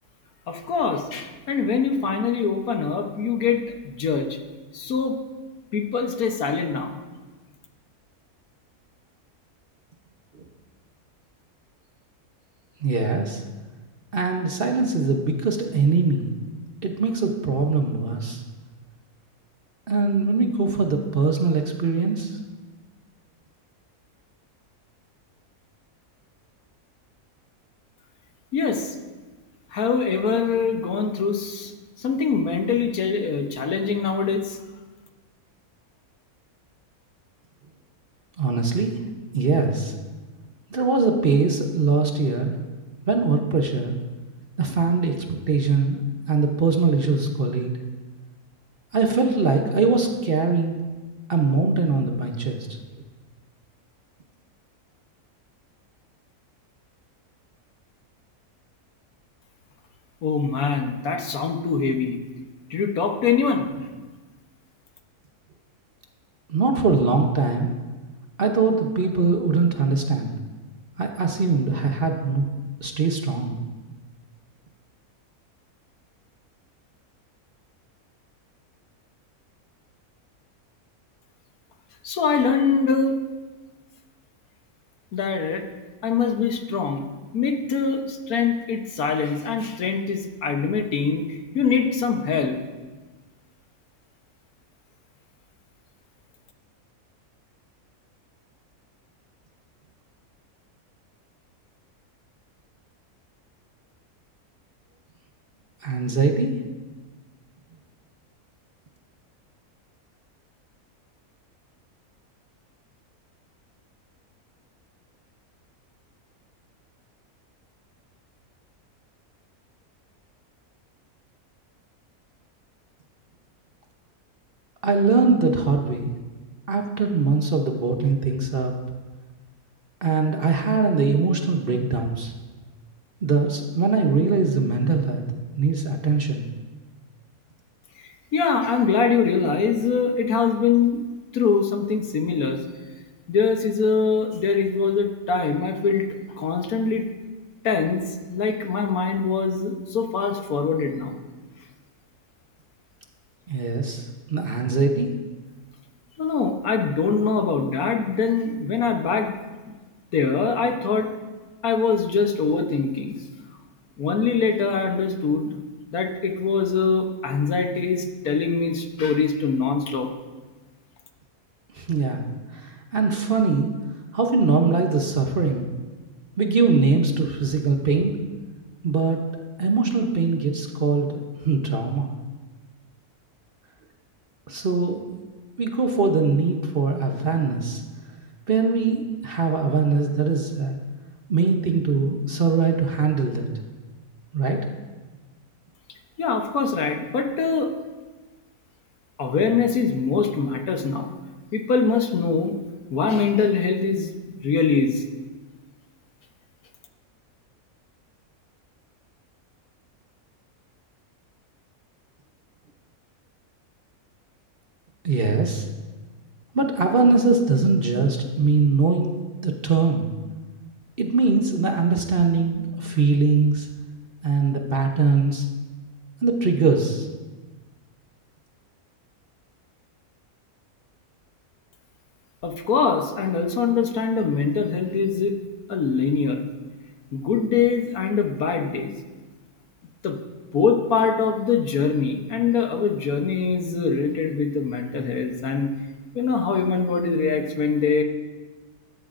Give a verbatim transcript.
Of course, and when you finally open up, you get judged. So people stay silent now. Yes, and silence is the biggest enemy. It makes a problem worse. And when we go for the personal experience, Yes, have you ever gone through s- something mentally ch- uh, challenging nowadays? honestly, yes. There was a pace last year when work pressure, the family expectation, and the personal issues collided. I felt like I was carrying a mountain on the- my chest. Oh man, that sound too heavy. Did you talk to anyone? Not for a long time. I thought the people wouldn't understand. I assumed I had to stay strong. So I learned uh, that I must be strong. Myth uh, strength is silence, and strength is admitting you need some help. Anxiety? I learned that hard way after months of the bottling things up, and I had the emotional breakdowns. Thus, when I realized the mental health needs attention, Yeah, I'm glad you realize uh, it has been through something similar. There is a there is was a time I felt constantly tense, like my mind was so fast forwarded now. yes, the anxiety. No, no, I don't know about that. Then when I back there, I thought I was just overthinking. Only later I understood that it was uh, anxiety is telling me stories to non-stop. Yeah, and funny how we normalize the suffering. We give names to physical pain, but emotional pain gets called trauma. So we go for the need for awareness. When we have awareness, that is the main thing to survive to handle that, right? Yeah, of course, right. But uh, awareness is most matters now. People must know why mental health is really is. Yes, but awareness doesn't just mean knowing the term. It means the understanding feelings and the patterns and the triggers. Of course, and also understand that mental health is a linear. Good days and bad days. The both part of the journey, and uh, our journey is related with the mental health, and you know how human body reacts when they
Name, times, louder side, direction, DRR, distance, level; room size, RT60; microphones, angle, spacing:
voice 1, 0.5-4.4 4.7-5.2 5.7-6.9 28.5-29.0 29.7-31.7 32.0-34.6 60.2-62.2 62.7-63.7 82.0-83.1 85.1-85.6 86.0-87.1 87.3-92.5 138.3-141.1 141.3-142.6 143.3-146.1 146.4-147.0 147.6-151.1 156.2-159.3 160.1-161.1 161.6-163.2 164.0-165.6 165.9-170.1 196.2-197.7 199.2-201.1 201.5-202.6 202.9-204.1 204.4-205.0 232.4-235.4 235.7-236.4 237.1-238.9 240.0-240.2 240.5-245.7 246.1-248.0, left 5 dB, 75° left, 5 dB, 1.4 m, -23 dB
voice 2, 12.8-13.4 14.1-16.3 16.8-18.4 19.9-22.4 38.4-38.9 39.3-39.9 40.7-42.6 43.1-44.0 44.6-46.0 46.3-47.7 48.9-50.7 51.3-52.8 66.5-67.7 68.4-70.3 71.0-72.5 72.8-73.6 105.8-106.5 124.8-126.1 126.7-128.7 130.0-132.3 133.2-135.2 135.6-136.5 153.5-155.1 171.7-172.2 172.5-173.7 174.1-175.7 176.4-178.1 178.8-179.2 179.6-182.1 184.5-185.1 185.6-187.8 188.5-190.8 191.3-193.5 194.3-194.6 215.0-215.7 216.5-219.1 219.4-220.1 221.0-223.7 224.2-225.5 226.2-227.1, right 4 dB, 45° right, 3 dB, 0.9 m, -22 dB
13.5 x 12.0 x 2.5 m, 1.3 s
omnidirectional pair, 1.6 m